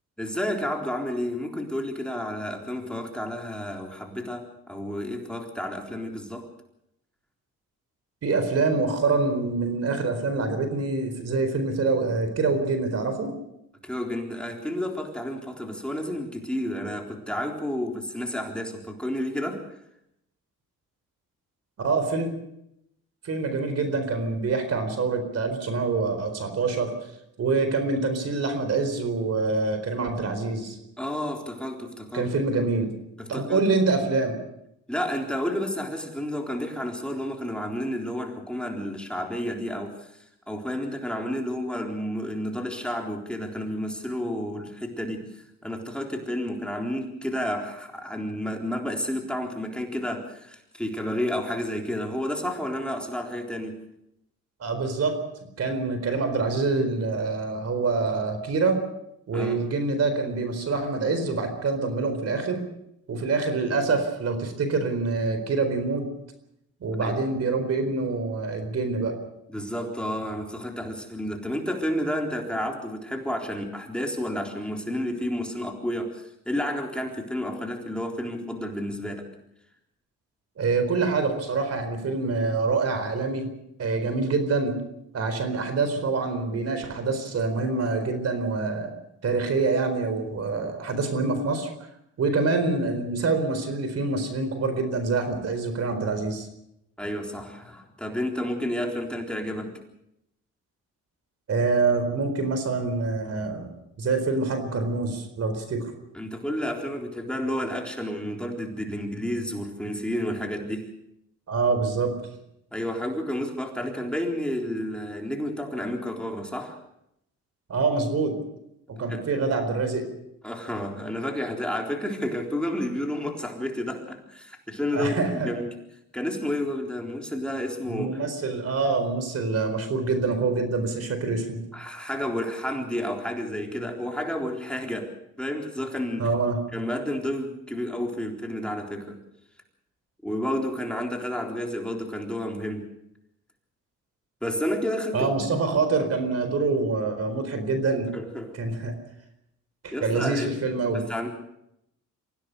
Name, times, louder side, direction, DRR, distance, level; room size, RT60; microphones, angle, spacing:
voice 1, 0.2-6.5 13.8-19.6 31.0-32.3 33.2-33.6 34.9-40.1 40.5-53.8 59.3-59.6 67.0-67.1 69.5-79.2 97.0-99.8 106.1-110.9 112.7-116.8 119.1-119.2 120.4-125.7 126.1-128.3 131.7-135.1 135.4-136.3 136.7-139.2 140.2-142.9 144.4-145.5 148.1-148.6 149.9-150.5 151.1-151.3, left 1 dB, 5° left, 1 dB, 3.9 m, -31 dB
voice 2, 8.2-13.4 21.8-22.3 23.2-26.9 27.4-30.8 32.1-32.9 33.3-34.4 54.6-55.2 55.6-58.9 59.3-62.6 63.1-66.1 66.8-69.2 80.6-83.5 83.8-84.8 85.1-88.9 89.2-91.7 92.2-96.5 101.5-103.7 104.0-105.9 111.5-112.2 117.7-118.4 118.9-120.1 124.9-125.5 127.9-131.6 136.2-136.6 145.1-148.1 148.6-148.9 149.8-151.1, right 4 dB, 55° right, 9 dB, 4.3 m, -26 dB
24.5 x 17.0 x 6.8 m, 0.80 s
cardioid pair, 90°, 30 cm